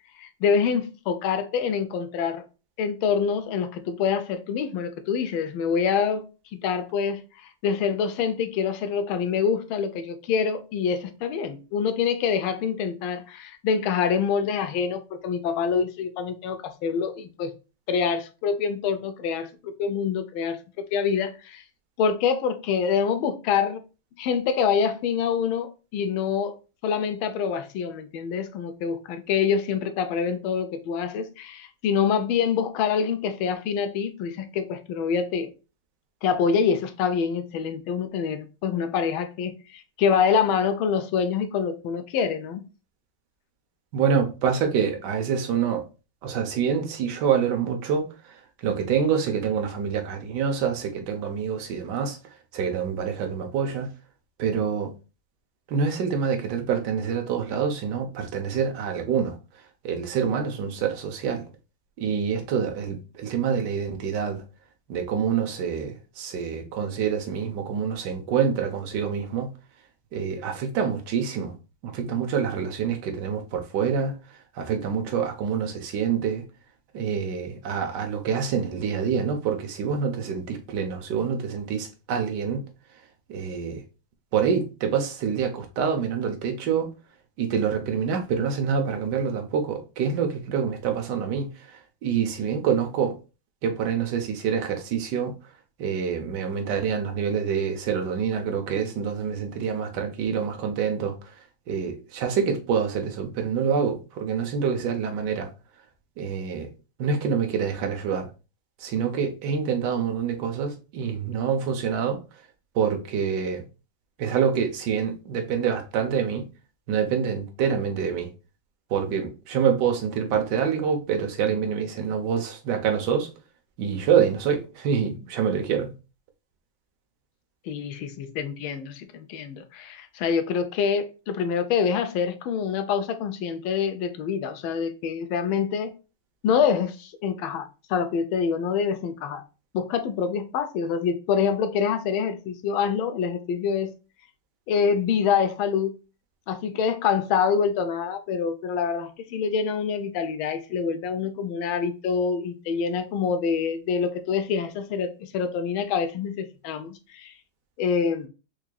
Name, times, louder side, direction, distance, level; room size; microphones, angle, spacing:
voice 1, 0.2-2.4 2.8-6.2 6.5-17.5 17.9-20.6 20.9-21.6 22.0-23.8 24.2-26.6 26.8-35.5 36.2-42.6 127.7-135.9 136.4-139.4 139.7-143.9 144.7-145.9 146.5-157.3 157.8-158.3, left 6 dB, 80° left, 1.4 m, -26 dB
voice 2, 43.9-45.9 46.2-52.2 52.5-53.9 54.4-54.9 55.7-59.4 59.8-61.4 62.0-64.4 64.9-69.5 70.1-71.5 71.8-74.2 74.5-76.4 76.9-82.6 83.3-83.8 84.3-86.9 87.4-93.2 93.6-95.3 95.8-101.3 101.7-105.5 106.2-106.7 107.0-108.3 108.8-112.2 112.7-113.6 114.2-116.5 116.9-118.3 118.9-123.3 123.8-125.9, right 7 dB, 65° right, 1.3 m, -26 dB
4.8 x 2.8 x 2.2 m
omnidirectional pair, 2.2 m